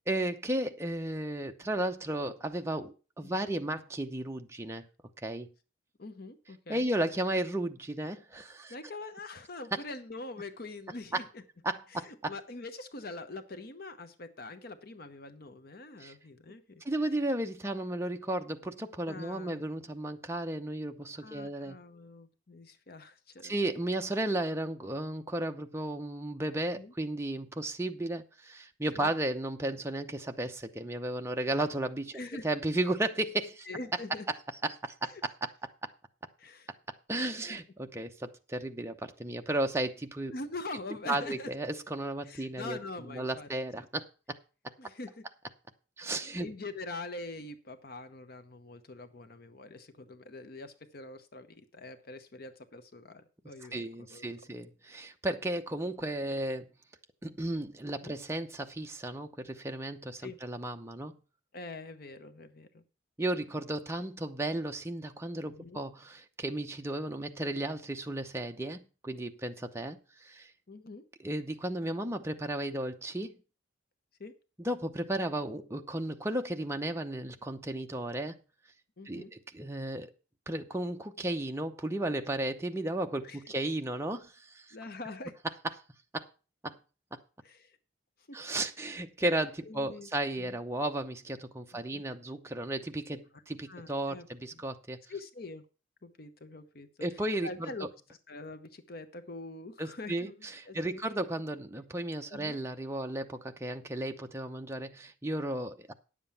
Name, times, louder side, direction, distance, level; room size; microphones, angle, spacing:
voice 1, 0.1-4.9 5.2-5.5 6.7-8.7 11.1-11.2 11.6-12.3 16.0-16.1 16.8-21.8 23.4-32.2 32.4-33.7 34.6-35.5 37.1-40.3 41.1-42.8 43.1-44.1 46.0-46.5 53.7-56.7 57.2-61.2 63.2-70.5 71.2-73.4 74.6-78.4 79.1-80.1 80.5-84.7 86.1-86.3 86.6-86.7 88.3-95.0 97.0-97.7 99.8-105.9, right 1 dB, 15° right, 0.7 m, -34 dB
voice 2, 3.2-3.5 6.0-6.9 8.7-11.4 11.9-16.8 19.1-19.6 21.2-23.6 26.7-26.9 28.9-29.1 32.1-32.5 33.7-34.3 35.0-35.2 36.4-36.7 37.4-37.6 40.3-41.5 42.2-43.5 44.8-45.3 46.1-54.2 58.0-58.1 60.2-60.4 61.5-62.8 65.4-65.8 70.7-71.0 74.2-74.3 79.0-79.3 83.2-83.4 84.7-85.4 87.4-87.8 88.3-88.4 89.6-90.1 90.4-90.6 91.7-92.0 93.3-93.4 93.7-94.6 95.1-95.7 96.0-101.0 102.3-102.6, left 2 dB, 50° left, 0.8 m, -44 dB
9.8 x 7.5 x 5.6 m
head